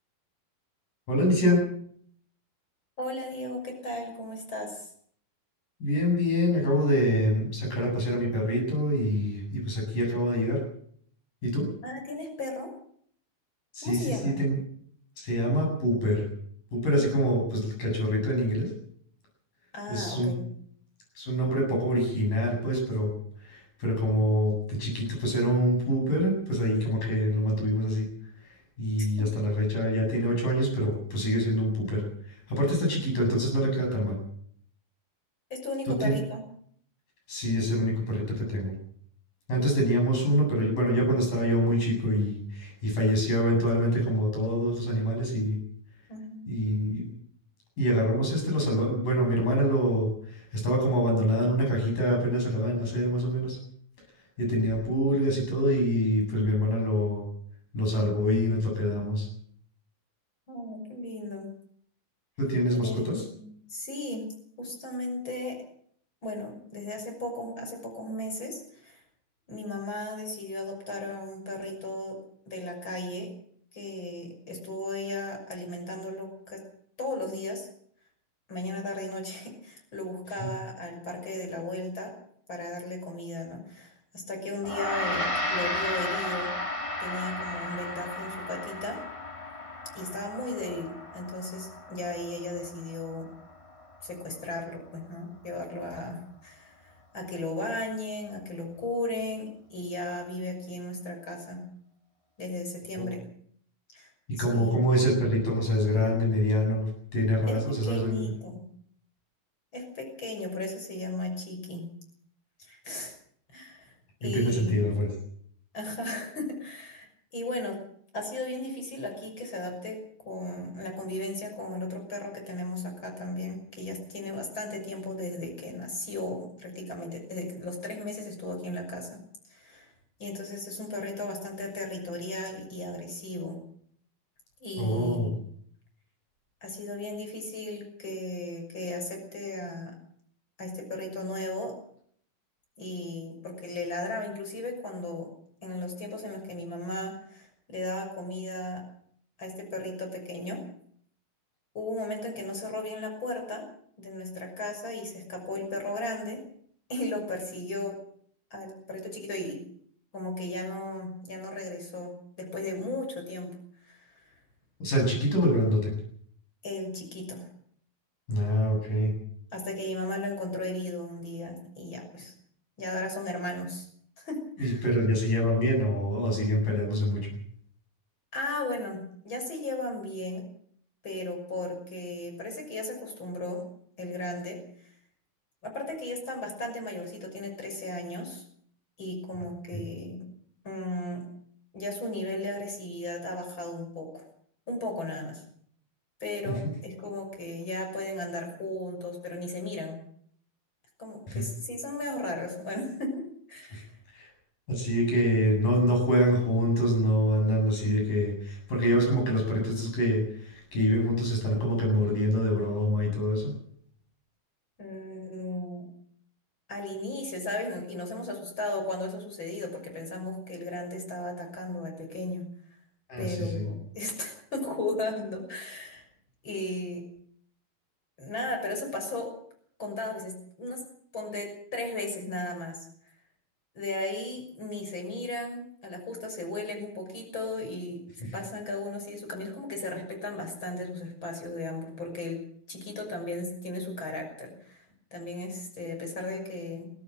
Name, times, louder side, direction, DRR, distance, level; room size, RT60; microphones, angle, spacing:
voice 1, 1.1-1.6 5.8-10.6 11.4-11.7 13.7-14.6 15.2-16.3 16.7-18.7 19.9-20.3 21.2-23.1 23.4-28.1 28.4-34.2 35.9-36.2 37.3-38.7 39.5-45.6 46.5-47.0 47.8-53.6 54.4-57.2 57.7-59.3 62.4-63.2 103.0-103.1 104.4-108.3 114.2-115.1 134.8-135.3 164.8-165.9 168.3-169.1 174.6-177.3 189.7-189.8 196.5-196.7 201.3-201.4 203.7-203.8 204.1-204.3 204.7-213.5 223.1-223.7, equal, 65° left, 1 dB, 9.7 m, -26 dB
voice 2, 3.0-4.9 11.8-12.7 13.8-14.4 19.7-20.4 29.0-29.1 35.5-36.4 46.1-46.4 60.5-61.5 62.7-64.2 64.6-65.6 66.2-69.0 69.5-72.2 72.5-73.3 73.7-76.6 77.0-77.7 78.5-82.1 82.5-86.5 87.0-89.0 89.9-93.3 94.0-101.6 102.4-103.2 103.9-104.1 104.4-104.8 107.4-108.6 109.7-111.9 112.7-113.1 113.5-113.9 114.2-114.8 115.7-117.1 117.3-117.8 118.1-120.0 120.3-129.2 129.5-129.9 130.2-133.6 134.6-135.4 136.6-139.9 140.6-141.7 142.8-145.3 145.6-148.8 149.4-150.6 151.8-153.7 154.0-156.4 156.9-158.0 158.5-159.6 160.1-162.1 162.4-163.5 163.8-164.2 166.6-167.5 169.5-172.3 172.8-173.9 174.2-174.8 178.3-180.4 181.0-183.7 184.0-184.9 185.6-188.4 189.0-190.2 190.6-191.3 191.7-194.3 194.7-195.4 196.2-200.0 201.0-203.2 203.5-204.0 214.8-215.9 216.7-222.4 223.2-226.0 226.4-227.0 228.2-229.3 229.8-230.8 231.1-232.9 233.8-242.4 242.7-244.8 245.1-246.9, left 2 dB, 35° left, 4 dB, 6.9 m, -35 dB
Gong, 84.6-94.2, left 1 dB, 15° left, 1.2 m, -34 dB
21.5 x 16.5 x 7.6 m, 0.62 s
omnidirectional pair, 4.0 m